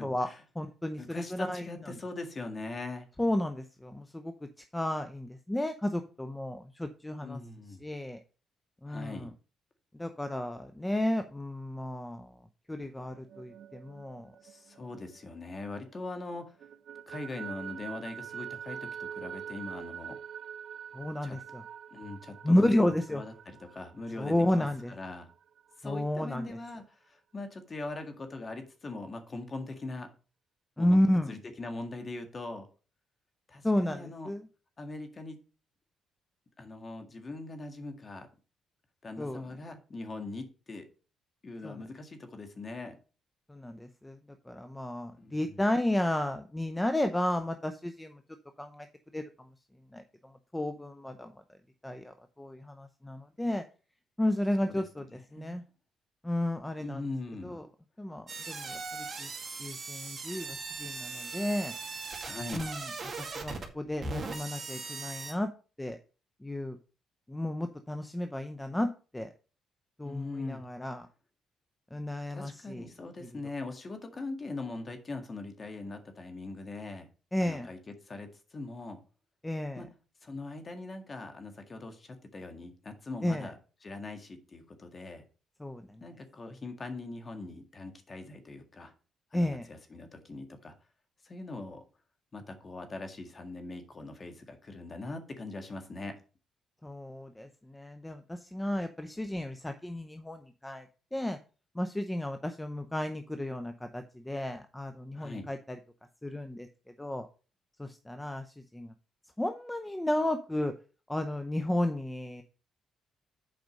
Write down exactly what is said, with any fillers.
とは、ほんとにそれぐらい昔と違ってなんそうですよね。そうなんですよ。もうすごく近いんですね。家族ともしょっちゅうう話すん。し、うはい。ん。だからね、うん、まあ、距離があると言っても、そうですよね。割とあの、海外のあの電話代がすごい高い時と比べて、今あの、そうなんチャですよ。うん、チャット無の料ですよ。通話だったりとか、無料ででそうきますかなんです。ら、そういったそうなんです。面では、まあ、ちょっと和らぐことがありつつも、ま、根本的な、うもうほんと物ん。理的な問題で言うと、確かそうなにあの、んです。アメリカにあの、自分が馴染むか、旦那そうなん様が日本にっていうのは難そうなんです。しいとこですね。そうなんです。だからまあ、うん。リタイアになれば、また主人もちょっと考えてくれるかもしんないけども、当分まだまだリタイアは遠い話なので、うん、それがそうですちょっとですね。ね、うん、あれうんうなんですけん。ど、で、まあ、でもやっぱりじ優先順位は主人なので、はい。うん、私はここで馴染まなきゃいけないなっていう、もうもっと楽しめばいいんだなって、とう思いなん。がら、うん、悩ま確かにしいそうですね。お日々を仕事関係の問題っていうのは、そのリタイアになったタイミングで、あの、ええ、解決されつつも、えま、え、その間になんか、あの、先ほどおっしゃってたように、夏もええ、まだ知らないしっていうことで、そうなんです。なんかこう頻繁に日本に短期滞在というか、あの、夏ええ、休みの時にとか、そういうのをまたこう新しいさんねんめ以降のフェーズが来るんだなって感じはしますね。そうですね。で、私がやっぱり主人より先に日本に帰って、まあ、主人が私を迎えに来るような形で、あの、日本はい。に帰ったりとかするんですけど、そしたら主人が「そんなに長く、あの、日本に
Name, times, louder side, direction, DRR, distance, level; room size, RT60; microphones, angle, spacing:
voice 1, 0.0-0.4 1.0-3.1 7.2-7.8 8.9-9.3 14.4-16.6 17.1-20.2 21.2-21.4 21.9-25.3 25.8-30.1 30.8-32.7 33.5-34.3 34.8-35.4 36.6-38.3 39.0-40.9 41.4-43.0 45.2-45.6 54.6-54.8 55.1-55.6 56.8-57.6 62.2-62.6 70.0-70.6 72.3-77.1 77.4-77.8 78.1-79.0 79.7-79.9 80.2-85.2 86.0-88.9 89.3-90.7 91.2-91.8 92.3-96.2 105.1-105.5, left 2 dB, 35° left, 6 dB, 1.9 m, -41 dB
voice 2, 0.6-1.6 3.2-7.4 7.8-8.2 8.8-9.3 10.0-12.3 12.7-14.3 20.9-21.6 22.4-23.2 24.2-24.9 25.8-26.5 30.8-31.3 33.6-34.5 39.2-39.4 41.6-41.8 43.5-44.2 44.5-48.2 48.6-48.9 49.1-49.2 49.9-51.3 51.8-53.6 54.2-55.1 55.3-55.6 56.2-57.0 57.4-57.6 58.0-59.3 59.6-61.7 62.5-62.8 63.2-65.5 65.8-66.0 66.4-66.8 67.3-69.3 70.0-71.1 71.9-72.8 77.3-77.7 79.4-79.8 83.2-83.5 85.6-86.0 89.3-89.7 96.8-100.8 101.1-101.4 101.8-105.8 106.2-106.7 107.0-107.3 107.8-108.4 108.7-108.9 109.4-110.7 111.1-112.4, left 1 dB, 10° left, 8 dB, 0.7 m, -32 dB
sound 1, 13.1-16.0 16.3-25.8, right 8 dB, 65° right, 0.4 m, -45 dB
sound 2, 58.3-65.3, right 4 dB, 40° right, 2.2 m, -39 dB
8.0 x 5.1 x 5.3 m, 0.36 s
cardioid pair, 90°, 0 cm